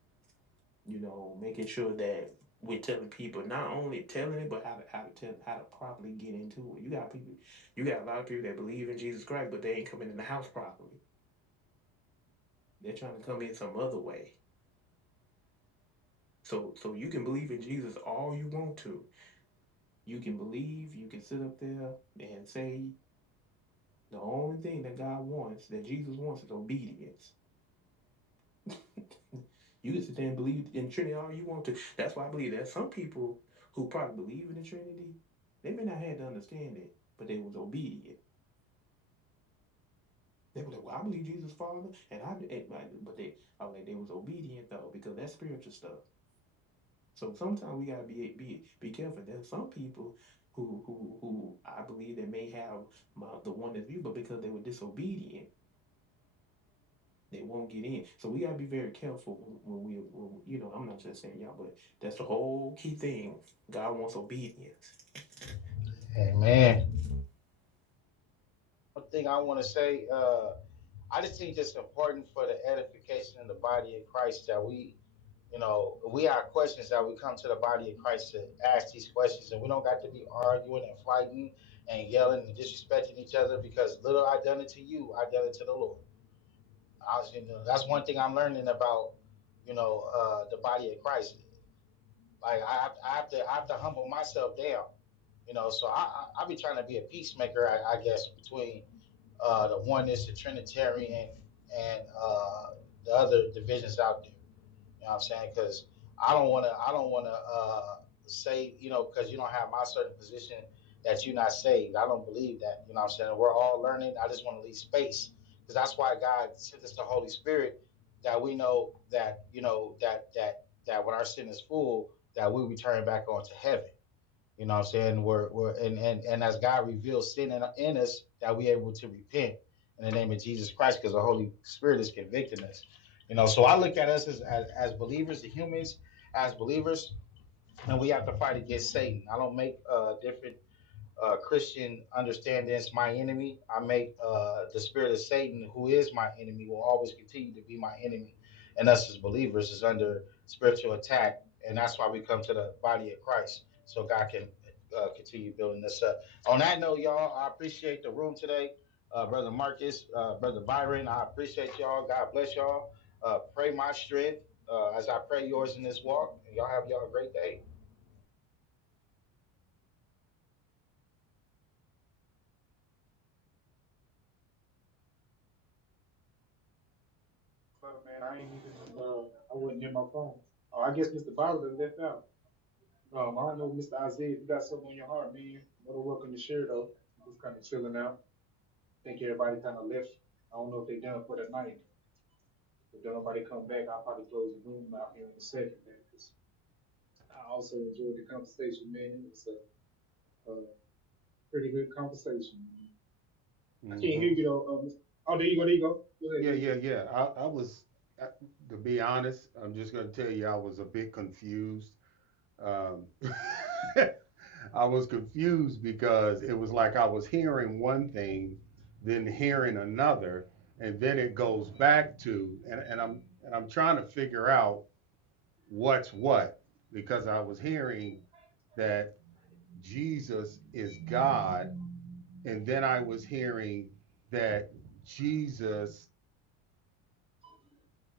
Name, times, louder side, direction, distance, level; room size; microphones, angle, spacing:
voice 1, 0.9-2.3 2.6-11.0 12.8-14.3 16.4-19.4 20.1-22.9 24.1-27.3 28.7-28.9 29.3-35.2 35.6-36.9 37.2-38.1 40.5-46.0 47.2-55.5 57.3-63.4 63.7-65.6, equal, ahead, 0.3 m, -39 dB
voice 2, 65.8-67.2 69.1-70.5 71.1-74.9 75.5-81.5 81.9-86.0 87.0-89.1 89.7-91.3 92.4-94.8 95.5-98.8 99.4-101.3 101.7-102.8 103.1-104.2 105.0-105.8 106.2-108.0 108.3-110.6 111.0-115.3 115.7-117.7 118.2-118.9 119.1-120.5 120.9-122.0 122.4-123.8 124.6-129.5 130.0-132.8 133.3-135.9 136.3-137.1 137.8-140.5 141.2-148.3 148.5-150.2 150.6-151.3 151.6-153.6 153.9-154.5 154.9-156.2 156.4-158.7 159.1-162.8 163.2-164.3 164.7-167.6, left 10 dB, 70° left, 0.6 m, -31 dB
voice 3, 177.8-180.4 180.7-182.2 183.1-186.9 187.4-188.1 189.0-190.0 190.5-191.8 193.0-196.3 197.3-199.6 200.5-200.7 201.5-202.9 204.0-204.9 205.3-205.9 206.2-206.7 228.0-228.1 230.9-231.0 237.4-237.5, right 2 dB, 15° right, 0.8 m, -35 dB
voice 4, 203.8-204.3 206.4-207.8 208.2-208.3 208.6-211.8 212.6-214.1 214.4-218.6 219.0-220.4 220.8-224.8 225.7-226.5 226.9-228.2 228.8-229.3 229.7-233.9 234.3-234.8 235.1-236.0, right 6 dB, 75° right, 0.7 m, -31 dB
2.4 x 2.1 x 2.4 m
cardioid pair, 135°, 38 cm